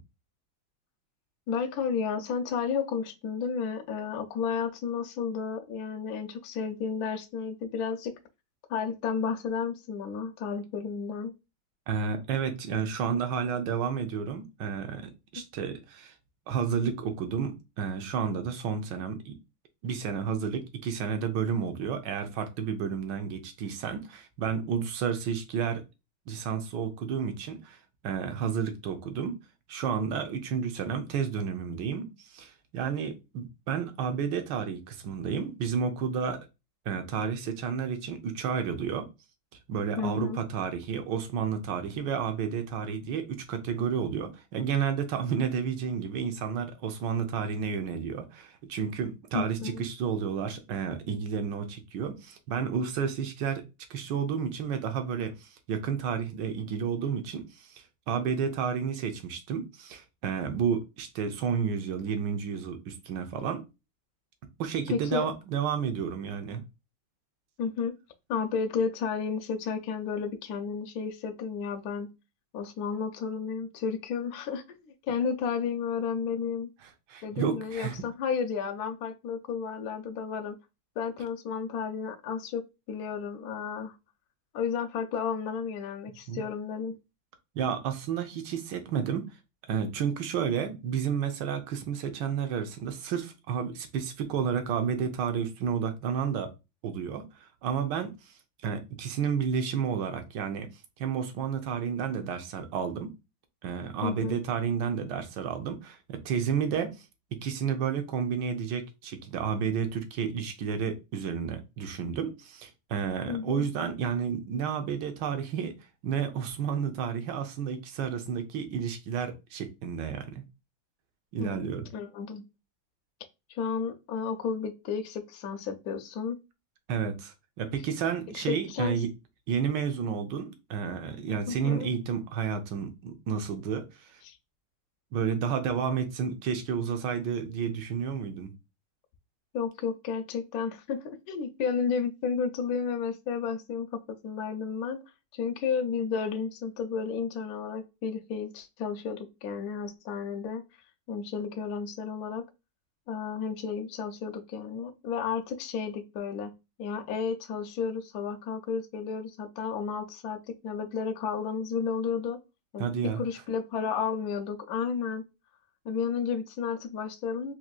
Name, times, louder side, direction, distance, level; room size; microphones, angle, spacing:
voice 1, 1.5-8.1 8.7-11.3 40.0-40.4 49.3-49.8 64.9-65.3 67.6-67.9 68.3-72.1 72.5-76.7 77.2-80.6 81.0-82.6 82.9-83.9 84.5-87.0 104.0-104.4 113.3-113.7 121.4-122.4 123.5-126.4 128.3-128.9 131.5-131.9 134.2-134.4 139.5-145.0 145.3-150.6 151.1-152.4 153.1-156.5 156.8-162.4 162.7-162.8 163.2-165.2 165.8-167.5, left 6 dB, 70° left, 0.9 m, -32 dB
voice 2, 11.9-16.1 16.5-19.4 19.8-25.8 26.3-27.8 28.0-29.3 29.7-36.4 36.9-39.1 39.7-53.6 53.9-63.7 64.6-66.6 77.1-78.0 86.3-86.4 87.5-89.3 89.7-96.5 96.8-98.3 98.6-100.7 101.0-103.1 103.6-107.0 107.4-115.7 116.0-120.4 121.3-121.9 126.9-129.1 129.5-134.2 135.1-138.5 162.8-163.2, right 7 dB, 70° right, 1.2 m, -31 dB
4.3 x 2.6 x 2.3 m
omnidirectional pair, 2.2 m